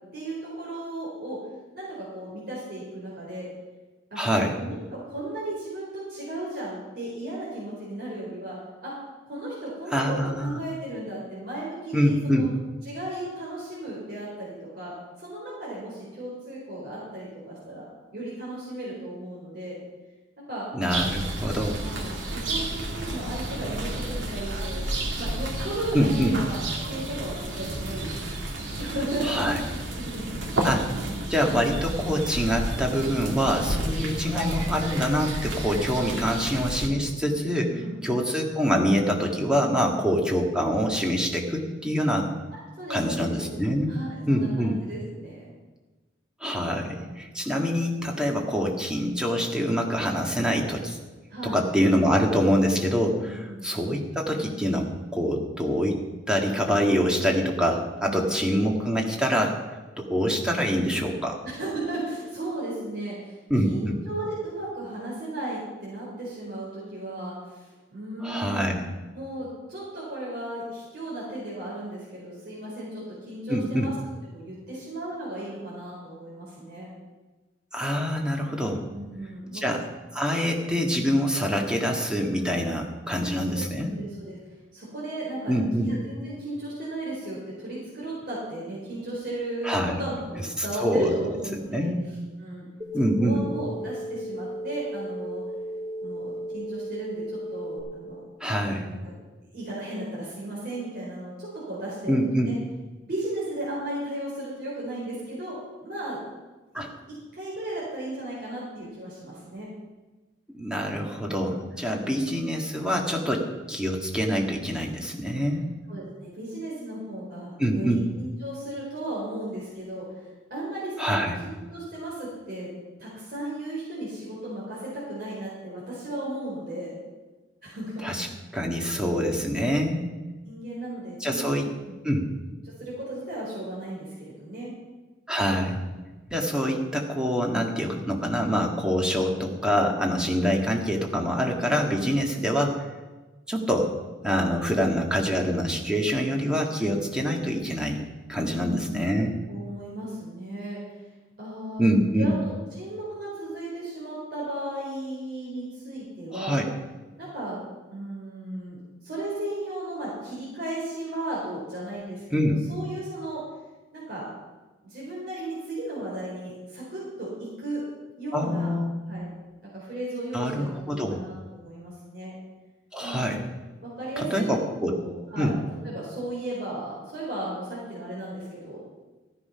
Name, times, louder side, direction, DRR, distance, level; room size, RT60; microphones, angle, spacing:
voice 1, 0.1-1.4 1.7-3.5 4.1-4.2 4.6-8.6 8.8-8.9 9.2-12.5 12.9-17.8 18.1-19.8 20.4-20.7 21.8-24.8 25.2-26.6 26.9-28.2 28.8-31.1 37.6-38.0 42.8-43.6 43.9-45.5 51.3-51.6 53.2-53.6 58.0-58.4 61.4-63.4 63.6-68.7 69.1-73.9 74.3-76.9 78.9-79.6 83.1-83.2 83.5-83.6 83.9-84.4 84.7-85.5 85.8-91.9 92.4-92.7 93.2-95.4 96.0-98.3 98.8-98.9 99.5-102.6 103.1-106.2 106.7-106.8 107.3-109.7 111.9-112.1 115.9-120.1 120.5-122.7 123.0-127.0 127.6-128.4 130.4-131.4 131.9-132.0 132.6-134.7 148.4-149.1 149.5-150.8 151.4-151.9 152.2-156.6 157.2-157.6 157.9-163.4 163.9-164.3 164.8-167.8 168.2-168.7 169.1-169.3 169.6-172.3 173.0-173.3 173.8-174.7 175.0-175.5 175.8-178.9, right 1 dB, 55° right, -7 dB, 4.4 m, -35 dB
voice 2, 4.2-4.5 9.9-10.6 11.9-12.5 20.7-21.8 25.9-26.4 29.2-29.6 30.6-30.8 31.3-37.7 38.0-42.3 42.9-43.9 44.3-44.8 46.4-51.0 51.4-56.0 56.3-59.5 60.0-61.4 63.5-64.0 68.2-68.8 73.5-73.9 77.7-78.8 79.5-79.8 80.1-83.9 85.5-85.9 89.6-90.0 90.6-91.1 91.7-92.0 92.9-93.4 98.4-98.9 102.1-102.5 106.7-106.9 110.5-115.7 117.6-118.0 121.0-121.4 128.0-128.3 128.5-130.1 131.2-131.7 132.0-132.3 135.3-135.8 136.3-142.7 143.5-143.9 144.2-148.0 148.3-149.3 151.8-152.3 156.3-156.6 162.3-162.6 168.3-168.9 170.3-171.2 172.9-173.4 174.2-175.0 175.4-175.6, equal, 5° right, 0 dB, 1.8 m, -25 dB
sound 1, 20.9-36.9, right 1 dB, 85° right, 2.3 m, -31 dB
sound 2, 92.8-97.8, right 1 dB, 20° right, 3.3 m, -35 dB
14.5 x 9.9 x 5.7 m, 1.2 s
head